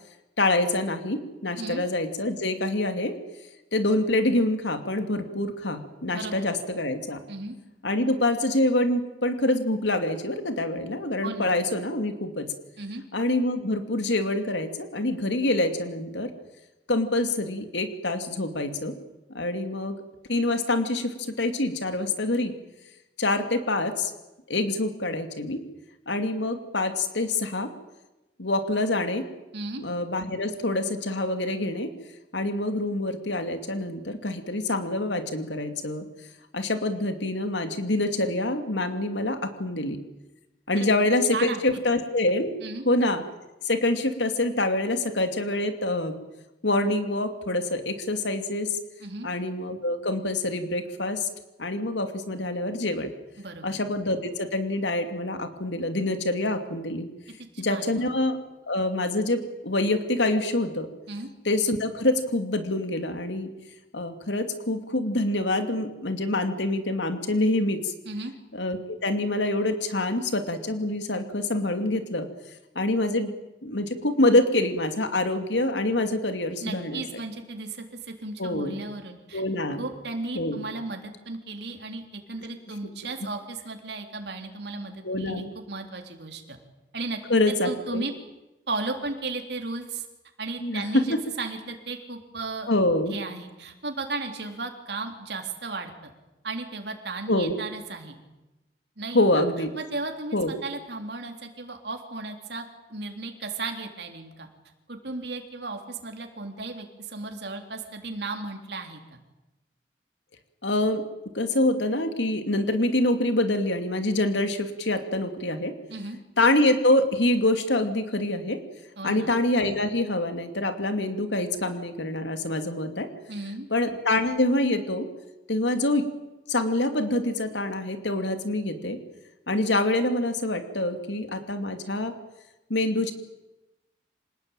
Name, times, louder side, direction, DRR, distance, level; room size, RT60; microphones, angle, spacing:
voice 1, 0.4-3.2 3.7-7.2 7.8-12.5 13.1-16.3 16.9-18.9 19.3-20.0 20.3-22.5 23.2-24.1 24.5-25.6 26.1-27.7 28.4-29.3 29.8-31.9 32.3-36.1 36.5-40.0 40.7-42.5 42.9-43.2 43.6-46.1 46.6-48.8 49.2-51.3 51.6-53.1 53.6-57.1 57.6-58.4 58.7-60.9 61.4-63.5 63.9-67.9 68.5-72.3 72.7-73.3 73.6-77.0 78.4-78.8 79.3-79.8 80.3-80.6 85.0-85.5 87.3-88.1 90.6-91.2 92.7-93.2 97.3-97.5 99.1-99.7 100.3-100.5 110.6-111.0 111.3-115.8 116.4-118.6 119.0-123.1 123.7-125.1 125.5-126.1 126.5-129.0 129.5-132.1 132.7-133.1, left 2 dB, 80° left, 7 dB, 2.5 m, -26 dB
voice 2, 11.2-11.5 12.8-13.0 29.5-29.8 40.8-40.9 41.3-41.6 42.6-42.8 49.0-49.3 53.4-53.8 57.5-58.1 61.1-61.3 68.1-68.3 76.6-79.4 79.8-86.6 86.9-87.2 87.5-88.1 88.7-90.1 90.4-92.7 93.1-96.1 96.4-98.2 99.0-99.2 99.7-104.5 104.9-109.0 115.9-116.2 119.0-119.3 123.3-123.7, right 3 dB, 65° right, 4 dB, 3.6 m, -35 dB
26.5 x 19.0 x 9.0 m, 1.0 s
head